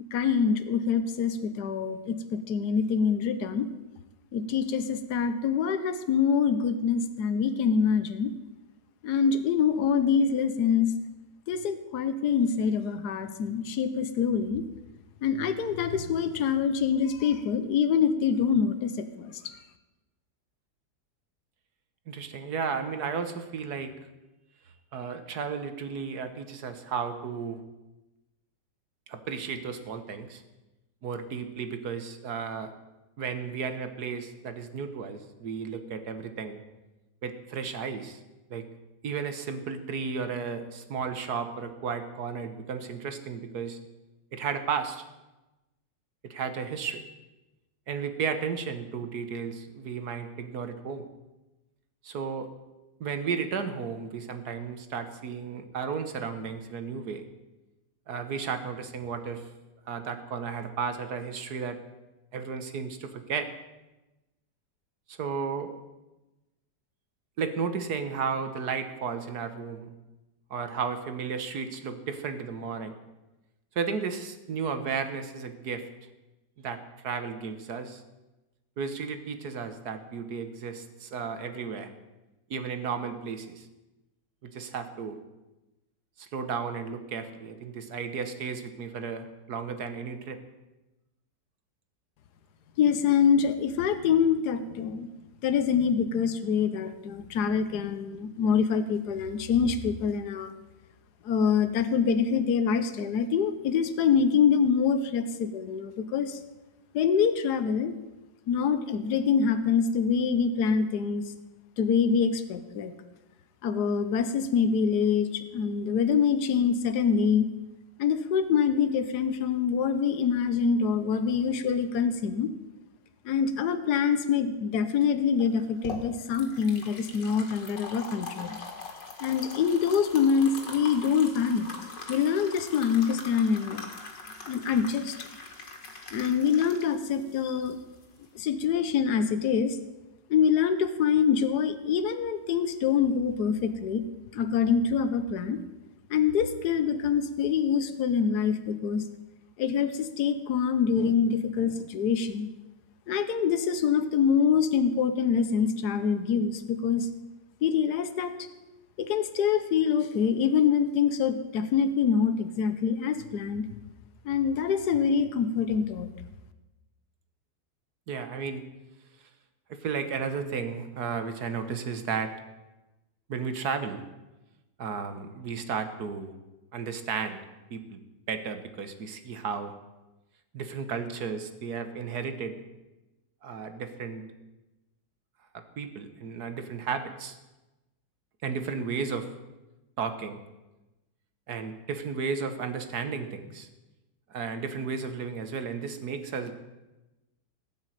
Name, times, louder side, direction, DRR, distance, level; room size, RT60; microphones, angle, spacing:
voice 1, 0.1-3.7 4.3-8.3 9.0-10.9 11.5-14.6 15.2-19.6 92.8-95.1 95.4-100.5 101.2-106.4 106.9-107.9 108.5-111.2 111.8-112.9 113.6-117.5 118.0-122.5 123.2-128.6 129.2-131.7 132.1-133.9 134.5-135.3 136.1-137.8 138.3-139.8 140.3-144.0 144.3-145.6 146.1-149.0 149.6-152.5 153.1-157.1 157.6-158.3 159.0-163.7 164.2-166.1, left 6 dB, 70° left, 10 dB, 1.4 m, -25 dB
voice 2, 22.1-23.9 24.9-27.6 29.1-30.4 31.0-32.7 33.2-36.6 37.2-38.2 38.5-38.6 39.0-43.8 44.3-45.0 46.2-47.0 47.9-51.1 52.0-52.5 53.0-57.2 58.1-59.5 59.9-61.8 62.3-63.5 65.1-65.7 67.4-69.9 70.5-72.9 73.7-75.9 76.6-78.0 78.8-81.9 82.5-83.7 84.4-85.2 86.2-90.4 168.1-168.6 169.7-172.3 173.3-174.0 174.8-176.3 176.7-177.4 177.7-178.0 178.3-179.7 180.5-182.5 183.4-184.3 185.8-187.4 188.4-189.3 190.0-190.4 191.5-193.7 194.3-196.5, right 6 dB, 65° right, 9 dB, 1.7 m, -33 dB
sound 1, 125.5-138.4, left 4 dB, 85° left, 2.7 m, -42 dB
16.5 x 6.3 x 9.0 m, 1.0 s
omnidirectional pair, 1.9 m